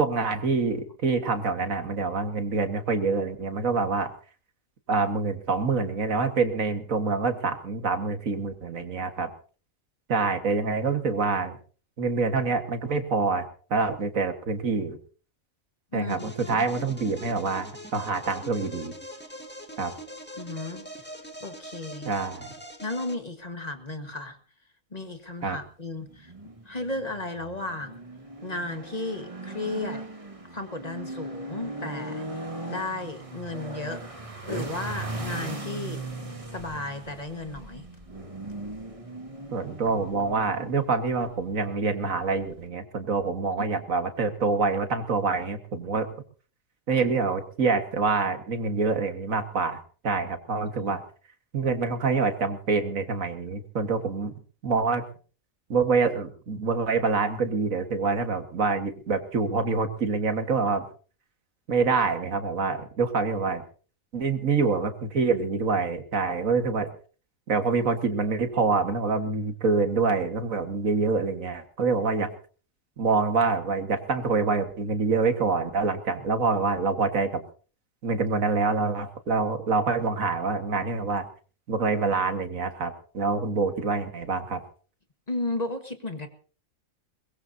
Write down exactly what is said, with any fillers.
พวกงานที่ที่ทำแถวนั้นอ่ะมันจะแบบว่าเงินเดือนไม่ค่อยเยอะอะไรเงี้ยมันก็แบบว่าอ่าหมื่นสองหมื่นอะไรเงี้ยแต่ว่าเป็นในตัวเมืองก็สามสามหมื่นสี่หมื่นอะไรเงี้ยครับใช่แต่ยังไงก็รู้สึกว่าเงินเดือนเท่าเนี้ยมันก็ไม่พอสำหรับในแต่ละพื้นที่ใช่ครับสุดท้ายมันต้องบีบให้แบบว่าเราหาตังค์เพิ่มอยู่ดีครับอือฮึโอเคใช่งั้นเรามีอีกคำถามหนึ่งค่ะ มีอีกคำครับถามหนึ่งให้เลือกอะไรระหว่างงานที่เครียดความกดดันสูงแต่ได้เงินเยอะ หรือว่างานที่สบายแต่ได้เงินน้อย ส่วนตัวผมมองว่าด้วยความที่ว่าผมยังเรียนมหาลัยอยู่อย่างเงี้ยส่วนตัวผมมองว่าอยากแบบว่าเติบโตไวว่าตั้งตัวไวอย่างเงี้ยผมก็ไม่ใช่เรื่องเครียดแต่ว่าได้เงินเยอะอะไรอย่างนี้มากกว่าใช่ครับเพราะรู้สึกว่าเงินมันค่อนข้างที่จะจำเป็นในสมัยนี้ส่วนตัวผมมองว่าเวิร์กไวเวิร์กไลฟ์บาลานซ์ก็ดีแต่รู้สึกว่าถ้าแบบว่าแบบจูพอมีพอกินอะไรเงี้ยมันก็แบบว่าไม่ได้ไหมครับแบบว่าด้วยความที่แบบว่านี่นี่อยู่แบบกรุงเทพอย่างนี้ด้วยใช่ก็รู้สึกว่า แบบพอมีพอกินมันไม่พออะมันต้องแบบว่ามีเกินด้วยต้องแบบมีเยอะๆอะไรเงี้ยก็เลยบอกว่าอยากมองว่าไว้อยากตั้งตัวไว้แบบมีเงินเยอะๆไว้ก่อนแล้วหลังจากแล้วพอแบบว่าเราพอใจกับเงินจำนวนนั้นแล้วเราเราเราเราค่อยมองหาว่างานที่แบบว่าเวิร์กไลฟ์บาลานซ์อะไรเงี้ยครับแล้วคุณโบคิดว่ายังไงบ้างครับอืมโบก็คิดเหมือนกัน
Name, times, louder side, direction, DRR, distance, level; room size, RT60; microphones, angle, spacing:
voice 1, 0.0-4.1 4.9-9.3 10.1-11.6 12.0-15.0 15.9-18.9 19.8-19.9 22.1-22.5 25.4-25.6 39.5-46.1 46.9-51.0 51.5-54.3 54.6-55.0 55.7-60.9 61.7-63.6 64.1-66.9 67.5-72.3 73.0-77.4 78.0-81.3 81.7-84.6, right 4 dB, 80° right, 7 dB, 2.0 m, -26 dB
sound 1, 16.1-23.2, equal, 10° left, 1.8 m, -42 dB
voice 2, 20.4-20.8 21.4-22.1 22.8-24.4 24.9-26.3 26.6-28.0 28.4-30.0 30.5-34.0 34.5-36.0 36.5-37.8 43.7-43.8 50.7-51.0 85.3-86.3, left 2 dB, 30° left, 6 dB, 1.6 m, -34 dB
sound 2, 26.0-42.7, right 2 dB, 25° right, 1.9 m, -39 dB
22.0 x 21.5 x 2.7 m, 0.41 s
omnidirectional pair, 1.4 m